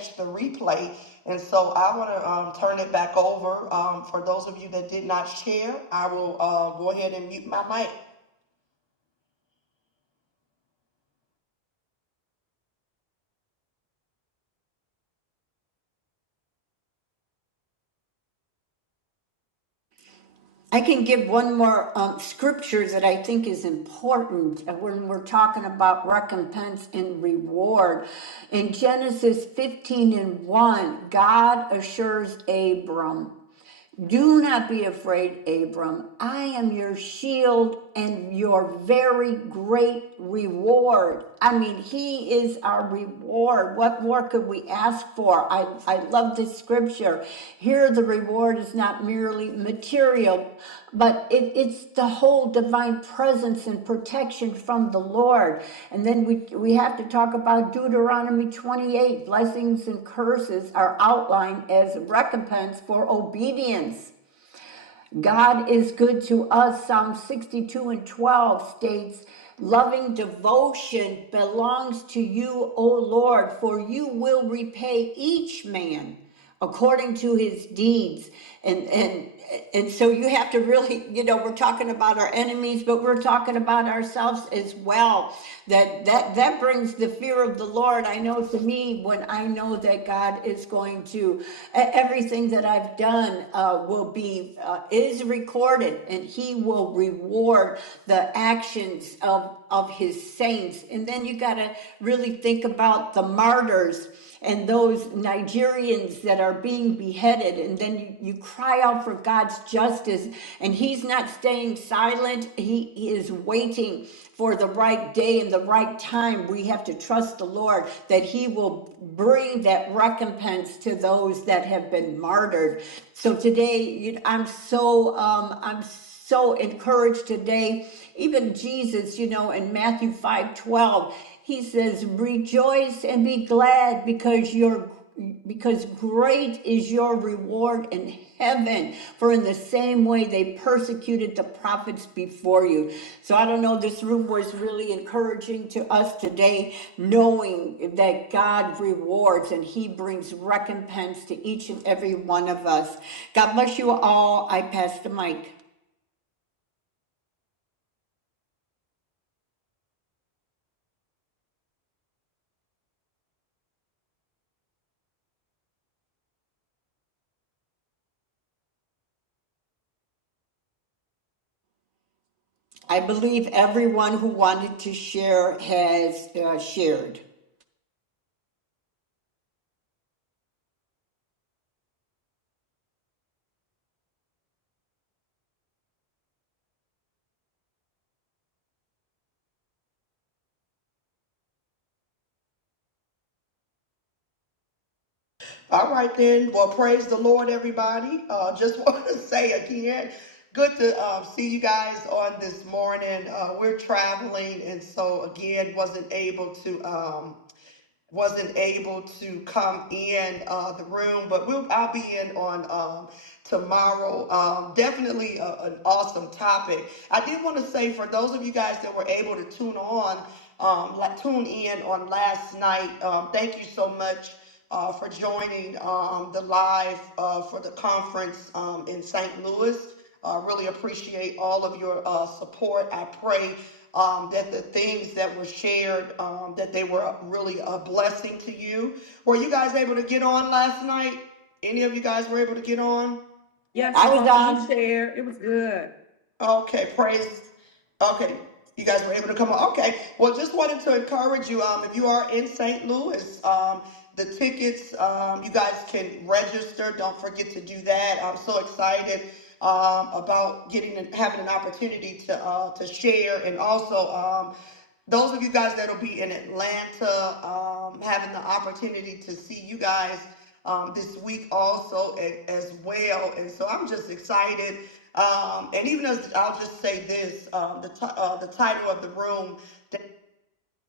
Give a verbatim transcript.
the replay. And so I want to um, turn it back over. Um, for those of you that did not share, I will uh, go ahead and mute my mic. I can give one more um, scripture that I think is important when we're talking about recompense and reward. In Genesis fifteen and one, God assures Abram, "Do not be afraid, Abram. I am your shield and your very great reward." I mean, he is our reward. What more could we ask for? I, I love this scripture. Here, the reward is not merely material, but it, it's the whole divine presence and protection from the Lord. And then we, we have to talk about Deuteronomy twenty-eight. Blessings and curses are outlined as recompense for obedience. God is good to us. Psalm sixty-two and twelve states, "Loving devotion belongs to you, O Lord, for you will repay each man according to his deeds." And, and, and so you have to really, you know, we're talking about our enemies, but we're talking about ourselves as well. That, that, that brings the fear of the Lord. I know to me, when I know that God is going to, everything that I've done uh, will be, uh, is recorded, and he will reward the actions of, of his saints. And then you got to really think about the martyrs and those Nigerians that are being beheaded, and then you, you cry out for God's justice, and he's not staying silent. He, he is waiting for the right day and the right time. We have to trust the Lord that he will bring that recompense to those that have been martyred. So today, you know, I'm so um, I'm so encouraged today. Even Jesus, you know, in Matthew five twelve, he says, "Rejoice and be glad, because your because great is your reward in heaven, for in the same way they persecuted the prophets before you." So I don't know, this room was really encouraging to us today, knowing that God rewards and he brings recompense to each and every one of us. God bless you all. I pass the mic. I believe everyone who wanted to share has uh, shared. All right then. Well, praise the Lord, everybody. Uh, just want to say again, good to uh, see you guys on this morning. Uh, we're traveling, and so again, wasn't able to um, wasn't able to come in uh, the room, but we'll I'll be in on um, tomorrow. Um, definitely a, an awesome topic. I did want to say, for those of you guys that were able to tune on, um, like tune in on last night, um, thank you so much. Uh, for joining um, the live uh, for the conference um, in Saint Louis. Uh, really appreciate all of your uh, support. I pray um, that the things that were shared, um, that they were really a blessing to you. Were you guys able to get on last night? Any of you guys were able to get on? Yes, I was on. Share. It was good. Okay, praise. Okay. You guys were able to come on. Okay. Well, just wanted to encourage you. Um, if you are in Saint Louis, um, the tickets, um, you guys can register. Don't forget to do that. I'm so excited um, about getting and having an opportunity to uh, to share, and also um, those of you guys that'll be in Atlanta, um, having the opportunity to see you guys um, this week also a, as well. And so I'm just excited. Um, and even as I'll just say this, um, the t- uh, the title of the room.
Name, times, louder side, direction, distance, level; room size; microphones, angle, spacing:
voice 1, 0.0-7.9 195.4-207.3 207.7-207.8 208.1-224.3 224.7-229.9 230.2-241.2 241.6-243.2 246.4-247.3 248.0-248.4 248.8-264.8 265.1-270.2 270.6-280.0, left 2 dB, 40° left, 0.4 m, -25 dB
voice 2, 20.7-33.3 33.7-63.9 64.5-76.2 76.6-155.4 172.9-177.1 243.9-244.6, right 5 dB, 60° right, 0.7 m, -22 dB
voice 3, 243.7-245.9, left 9 dB, 80° left, 0.8 m, -25 dB
10.5 x 9.8 x 2.2 m
omnidirectional pair, 1.1 m